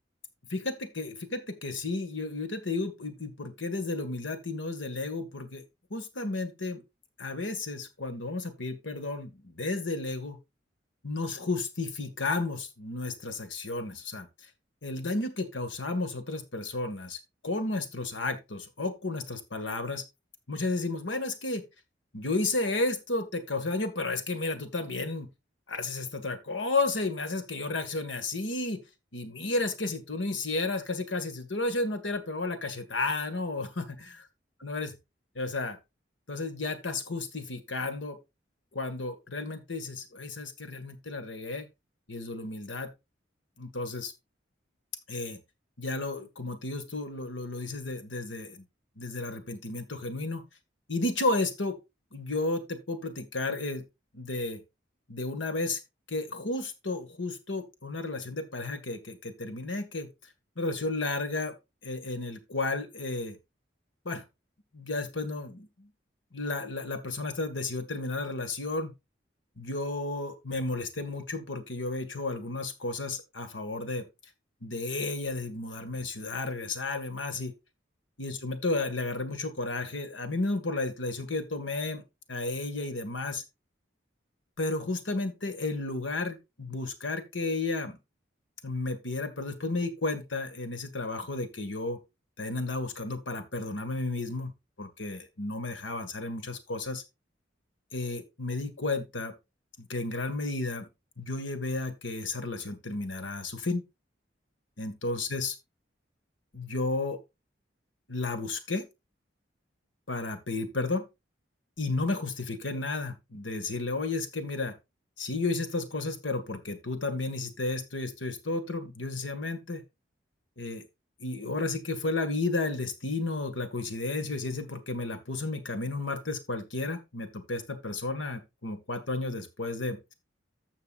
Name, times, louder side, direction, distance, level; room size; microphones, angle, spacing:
voice 1, 0.5-5.6 5.9-6.8 7.2-10.4 11.0-14.3 14.8-20.0 20.5-21.6 22.1-25.3 25.7-28.8 29.1-34.3 34.6-34.9 35.4-35.8 36.3-38.2 38.7-41.7 42.1-42.9 43.6-44.1 45.1-45.4 45.8-48.6 49.0-50.4 50.9-51.8 52.1-53.8 54.1-54.6 55.1-55.8 56.1-60.1 60.6-61.5 61.8-63.4 64.1-64.2 64.7-65.9 66.3-68.9 69.6-74.1 74.6-77.5 78.2-82.0 82.3-83.4 84.6-88.0 88.6-92.0 92.4-94.5 94.8-97.0 97.9-99.3 99.8-100.9 101.2-103.8 104.8-105.6 106.5-107.2 108.1-108.8 110.1-111.0 111.8-114.7 115.2-119.8 120.6-120.8 121.2-130.1, left 2 dB, 75° left, 1.7 m, -32 dB
15.0 x 5.4 x 2.5 m
head